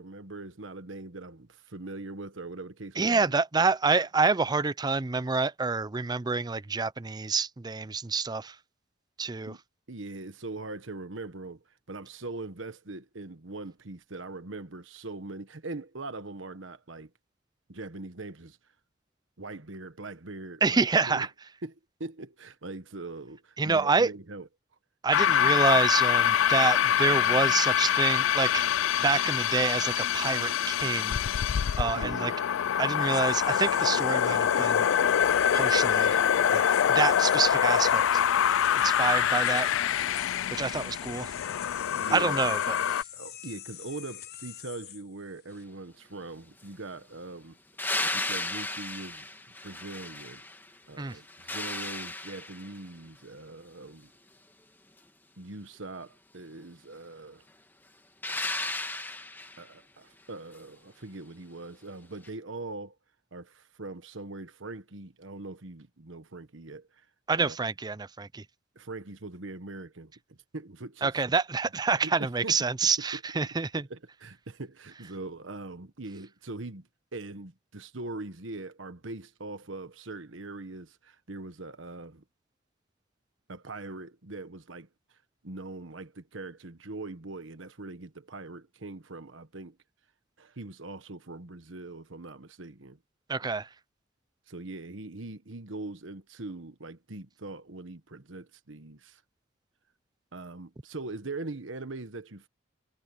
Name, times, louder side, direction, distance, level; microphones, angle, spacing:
voice 1, 0.0-3.3 9.5-9.6 9.9-17.1 17.7-18.6 19.4-21.3 21.6-24.5 31.9-32.5 40.8-40.9 42.0-42.4 43.1-47.6 48.0-49.3 49.6-50.4 50.9-54.1 55.4-57.4 59.6-63.0 63.3-67.0 67.3-67.6 68.7-71.2 72.0-73.2 73.8-82.2 83.5-84.9 85.4-89.8 90.4-93.0 94.5-99.2 100.3-102.5, right 2 dB, 75° right, 1.3 m, -41 dB
voice 2, 3.0-8.5 9.2-9.5 20.6-21.3 23.6-24.1 25.0-28.7 29.0-31.2 31.8-32.3 32.8-34.9 35.5-36.2 36.5-36.6 36.9-38.2 38.5-39.7 39.9-40.1 40.5-41.3 42.1-42.7 51.0-51.1 67.3-68.4 71.0-73.9 93.3-93.7, right 4 dB, 20° right, 0.5 m, -27 dB
sound 1, 25.1-43.0, left 9 dB, 90° left, 0.4 m, -25 dB
sound 2, 32.8-45.6, left 13 dB, 55° left, 0.9 m, -44 dB
sound 3, 47.8-50.7 51.1-52.9 58.2-59.7 62.2-62.3, left 2 dB, 10° left, 1.5 m, -34 dB
head